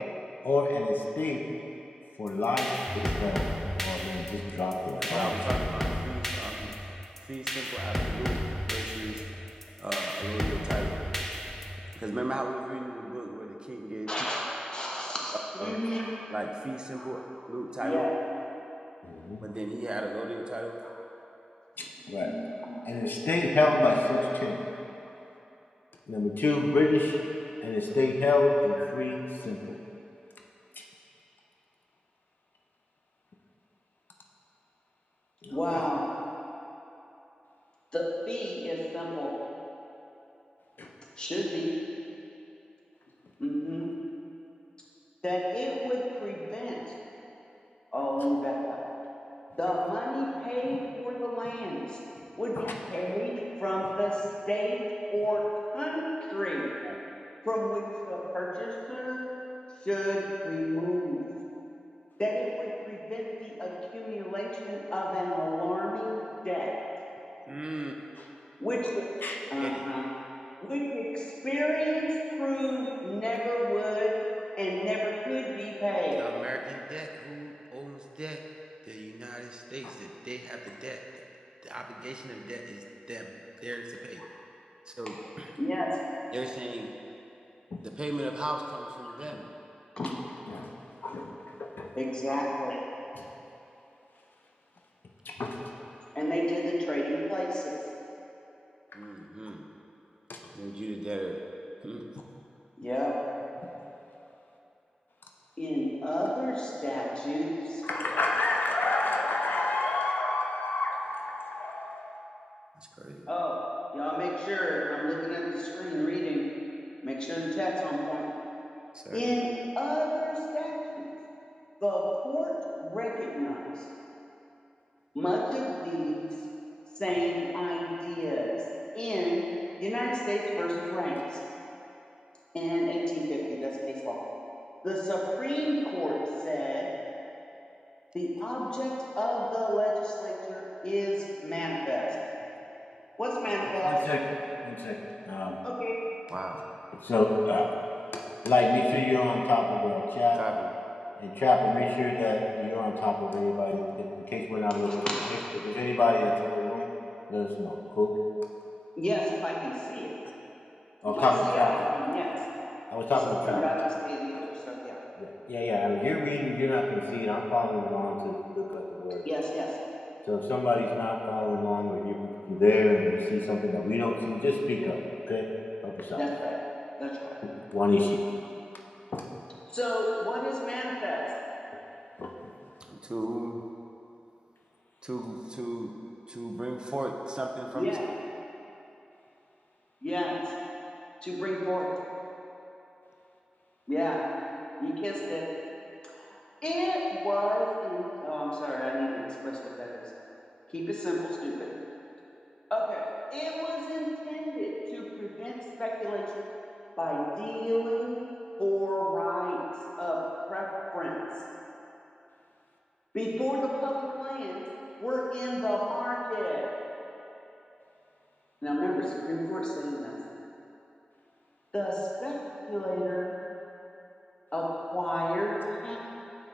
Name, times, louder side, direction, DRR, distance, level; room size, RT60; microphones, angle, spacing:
voice 1, 0.4-1.4 2.2-2.7 2.9-3.5 3.8-5.3 19.0-19.4 21.8-22.3 22.9-24.6 26.1-27.2 27.6-29.7 35.4-35.8 40.8-40.9 52.5-52.7 69.2-69.4 87.7-87.8 90.0-90.1 90.5-90.7 91.0-91.2 91.6-91.9 95.3-95.7 100.3-100.4 107.9-112.1 143.6-144.2 144.6-145.0 145.3-145.6 147.0-147.7 148.4-150.4 151.2-154.1 154.3-156.9 157.3-158.1 161.0-161.7 162.9-163.6 165.2-169.2 170.3-175.0 175.3-175.5 175.8-176.2 177.7-178.2 179.1-179.2 182.2-182.3, left 2 dB, 80° left, 1 dB, 0.5 m, -28 dB
sound 1, 2.3-11.9, equal, 10° left, 0.7 m, -33 dB
voice 2, 5.0-6.7 7.2-9.2 9.8-11.1 11.9-14.1 15.6-15.8 16.3-17.2 17.5-18.1 19.4-20.8 21.8-21.9 56.8-57.0 67.5-67.9 69.6-69.8 76.2-78.4 78.8-81.0 81.6-84.2 84.9-85.5 86.3-86.9 87.8-89.5 92.3-92.4 98.9-99.6 100.5-101.4 101.8-102.1 112.8-113.3 118.9-119.3 146.3-146.6 150.3-150.7 182.8-183.6 185.0-185.9 186.3-188.0, right 1 dB, 30° right, 2 dB, 0.5 m, -37 dB
voice 3, 14.1-16.1 17.0-17.1 17.8-18.1 22.2-22.8 35.5-36.1 37.9-39.3 41.2-41.8 43.4-43.9 45.2-46.8 47.9-48.8 49.6-51.8 52.4-54.8 55.1-55.4 55.7-56.7 57.4-59.2 59.8-61.2 62.2-66.7 68.6-69.0 69.5-70.0 70.7-74.1 74.6-76.2 85.6-86.0 90.0-90.1 92.0-92.8 96.1-97.7 102.8-103.1 105.6-107.8 113.3-113.6 113.9-116.4 117.0-118.2 119.1-119.5 119.8-121.1 121.8-122.5 122.8-123.8 125.1-126.3 127.0-128.6 128.9-129.4 129.8-131.4 132.5-134.2 134.8-136.2 136.4-136.9 138.1-142.1 143.2-144.0 145.6-146.0 154.7-155.2 159.0-160.1 161.2-162.3 163.2-165.0 169.2-169.8 176.1-176.6 177.0-177.3 179.7-181.2 187.7-188.0 190.0-190.4 191.2-191.9 193.9-194.2 194.8-195.5 196.1-196.3 196.6-200.0 200.7-201.7 202.7-206.2 207.0-208.3 208.6-209.6 210.0-210.2 210.5-210.7 210.9-211.1 213.1-214.6 215.0-216.7 218.6-220.1 221.7-222.4 222.7-223.3 224.5-226.0, equal, 30° left, -3 dB, 1.1 m, -31 dB
6.6 x 5.6 x 3.6 m, 2.9 s
wide cardioid pair, 60°, 3 cm